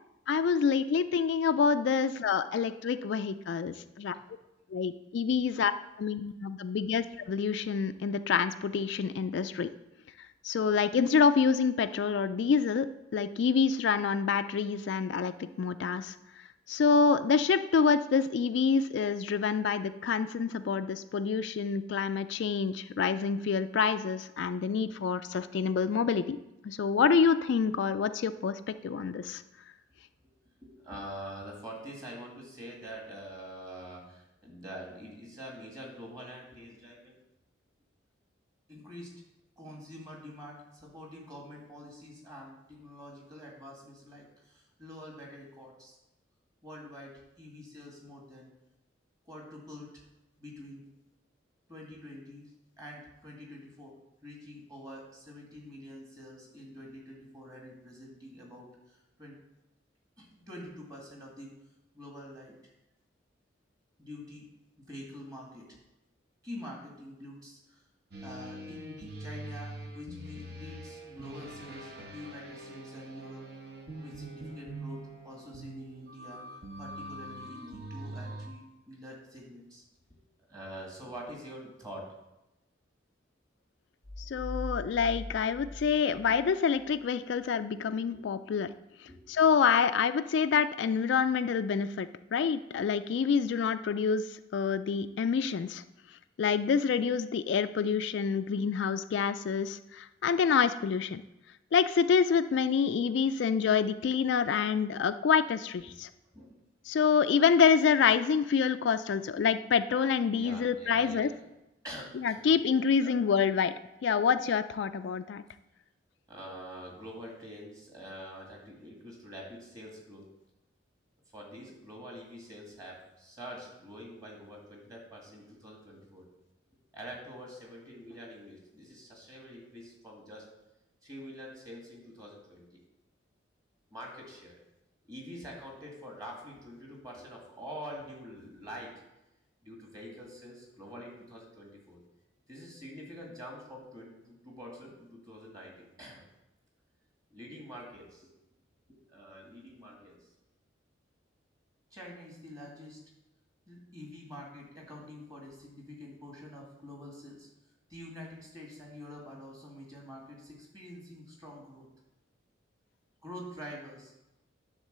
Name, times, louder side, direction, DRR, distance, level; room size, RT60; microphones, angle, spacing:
voice 1, 0.3-4.2 4.7-5.7 6.0-9.7 10.4-12.9 13.1-16.1 16.7-26.4 26.6-29.4 84.3-88.7 89.3-94.3 94.5-95.8 96.4-101.2 101.7-106.1 106.9-111.3 112.2-113.7 114.0-115.4, left 6 dB, 65° left, 11 dB, 0.3 m, -27 dB
voice 2, 30.6-37.2 38.7-39.1 39.6-46.0 46.6-48.5 49.3-50.0 50.4-50.9 51.7-52.5 52.8-53.9 54.2-59.4 60.2-61.5 61.9-62.5 64.0-64.5 64.8-65.8 66.4-67.8 68.2-73.4 74.0-76.4 76.8-79.8 80.5-82.1 87.8-88.2 89.1-89.2 106.3-106.6 110.3-111.5 111.8-112.5 112.9-113.1 116.3-120.3 121.3-126.3 126.9-130.5 131.0-132.8 133.9-134.6 135.1-139.1 139.6-142.0 142.5-146.2 147.3-148.3 148.9-150.3 151.9-153.0 153.7-157.5 157.9-161.9 163.2-164.1, equal, 20° right, -2 dB, 2.0 m, -46 dB
sound 1, 68.1-78.5, right 1 dB, 55° right, 1.1 m, -44 dB
sound 2, 84.0-87.0, left 1 dB, 25° left, 0.6 m, -41 dB
10.0 x 3.7 x 6.7 m, 0.92 s
head